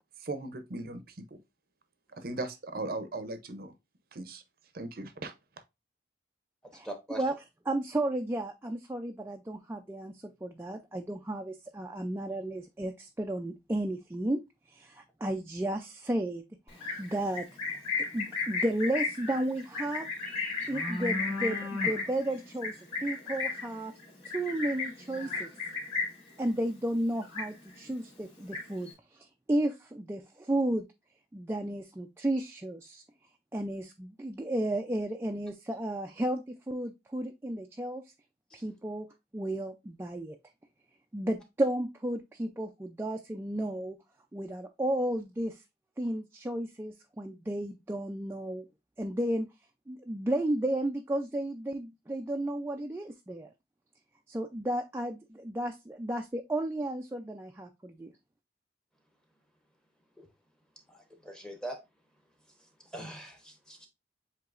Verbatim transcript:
four hundred million people? I think that's, I would, I would like to know, please. Thank you. That's a tough question. Well, I'm sorry, yeah, I'm sorry, but I don't have the answer for that. I don't have, a, uh, I'm not an expert on anything. I just said that the less than we have, the, the, the better choices. People have too many choices and they don't know how to choose the, the food. If the food that is nutritious and is uh, and is uh, healthy food put in the shelves, people will buy it. But don't put people who doesn't know without all these thin choices when they don't know, and then blame them because they, they, they don't know what it is there. So that I, that's that's the only answer that I have for you. I appreciate that. Uh,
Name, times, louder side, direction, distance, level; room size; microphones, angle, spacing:
voice 1, 0.2-1.4 2.2-3.7 4.1-4.4 4.7-5.3, right 2 dB, 50° right, 0.6 m, -38 dB
voice 2, 6.8-7.2 60.2-60.3 60.9-61.8 62.6-63.9, right 1 dB, 5° left, 0.9 m, -42 dB
voice 3, 7.7-14.4 14.7-16.4 16.7-17.5 18.1-20.1 20.7-23.9 24.3-25.5 26.4-30.9 31.3-33.0 33.5-38.0 38.5-39.1 39.3-40.4 41.1-44.0 44.3-45.6 46.0-48.7 49.0-49.5 49.9-53.5 54.3-58.1, right 1 dB, 15° right, 0.3 m, -33 dB
Livestock farm animals working animals, 16.7-26.3 26.6-27.0 27.2-27.9 28.2-28.9, left 4 dB, 35° left, 2.5 m, -34 dB
7.6 x 2.8 x 2.4 m
head